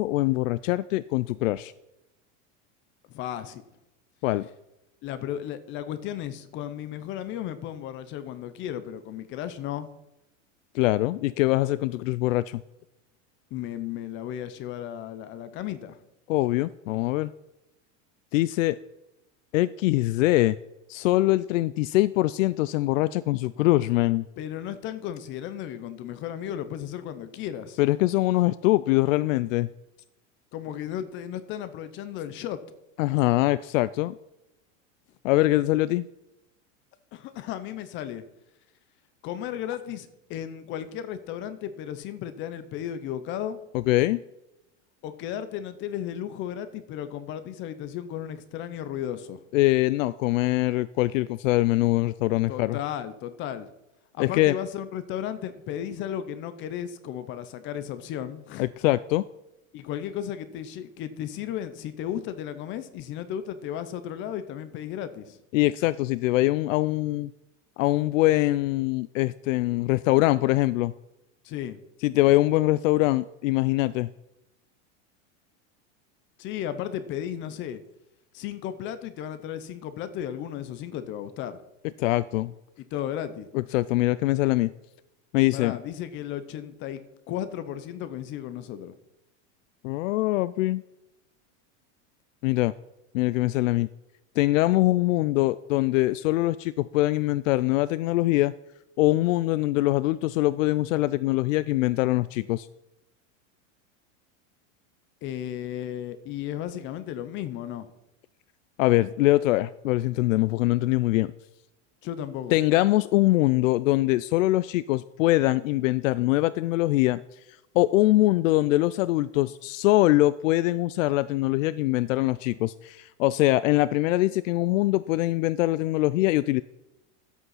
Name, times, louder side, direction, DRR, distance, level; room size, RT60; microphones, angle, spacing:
voice 1, 0.0-1.7 4.2-4.5 10.7-12.6 16.3-17.3 18.3-18.8 19.5-20.6 20.9-24.3 27.8-29.7 33.0-34.2 35.2-36.1 43.7-44.2 49.5-52.8 54.2-54.5 58.6-59.2 65.5-67.3 67.8-70.9 72.0-74.1 82.0-82.5 83.5-84.7 85.3-85.8 89.8-90.8 92.4-92.7 93.1-93.9 94.4-98.5 99.0-102.7 108.8-111.3 112.5-117.2 117.8-126.6, left 18 dB, 75° left, 16 dB, 0.5 m, -23 dB
voice 2, 3.1-3.6 5.0-9.9 13.5-16.0 24.4-27.8 30.5-32.6 37.1-38.2 39.2-43.6 45.0-49.4 52.5-53.7 54.1-58.7 59.7-65.4 71.4-71.8 76.4-77.8 78.3-81.6 82.9-83.5 85.5-88.9 105.2-107.9 112.0-112.6, left 10 dB, 30° left, 12 dB, 0.7 m, -34 dB
12.5 x 8.2 x 5.7 m, 0.91 s
supercardioid pair, 160°, 39 cm